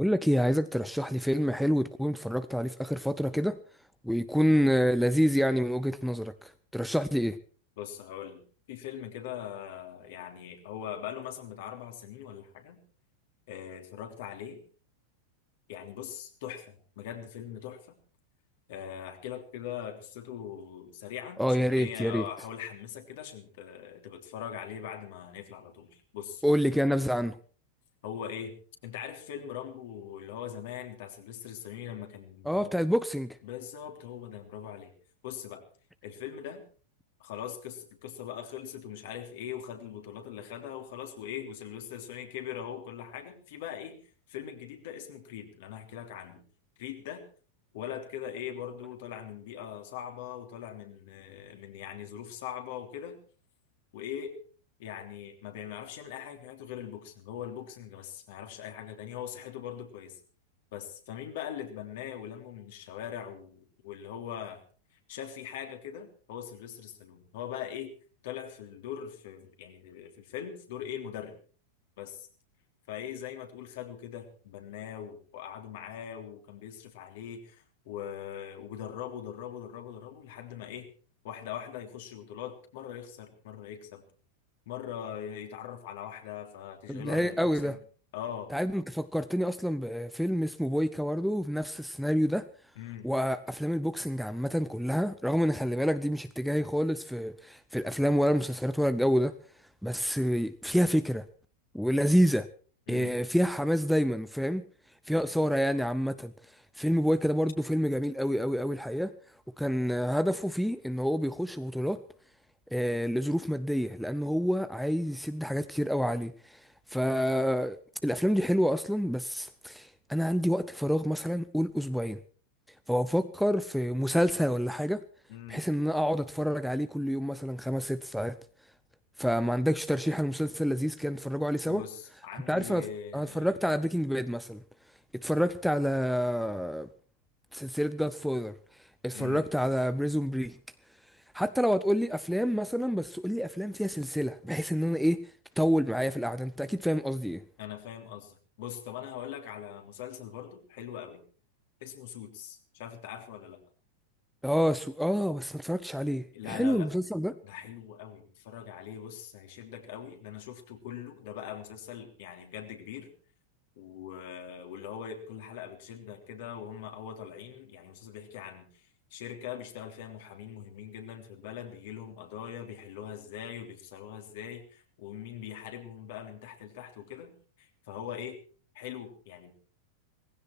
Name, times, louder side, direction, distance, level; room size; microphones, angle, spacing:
voice 1, 0.0-3.6 4.0-7.4 21.4-22.2 26.4-27.4 32.5-33.4 86.9-87.8 88.5-92.5 93.0-99.3 99.8-101.3 101.7-102.5 102.9-104.7 105.1-109.1 109.6-112.0 112.7-122.2 122.9-125.0 125.5-128.4 129.2-131.8 132.5-132.9 133.1-134.6 135.1-136.9 137.5-138.6 139.0-140.6 141.3-145.2 145.6-147.4 154.4-157.4, equal, ahead, 0.7 m, -28 dB
voice 2, 7.8-12.8 13.5-14.6 15.7-18.0 18.7-26.4 28.0-28.6 28.8-32.7 33.4-34.9 35.2-35.6 36.0-36.6 37.2-46.4 46.8-47.2 47.7-53.2 53.9-54.4 54.8-60.2 60.7-64.6 64.9-67.9 68.2-71.3 72.0-72.3 72.9-80.9 81.2-84.0 84.6-87.8 88.1-88.5 92.7-93.1 102.9-103.2 125.3-125.6 131.7-133.5 139.1-139.4 147.6-151.2 151.8-153.6 156.3-156.9 157.4-163.1 163.8-178.4 178.7-179.5, left 9 dB, 55° left, 3.2 m, -41 dB
19.0 x 16.0 x 4.5 m
figure-of-eight pair, 90°, 0 cm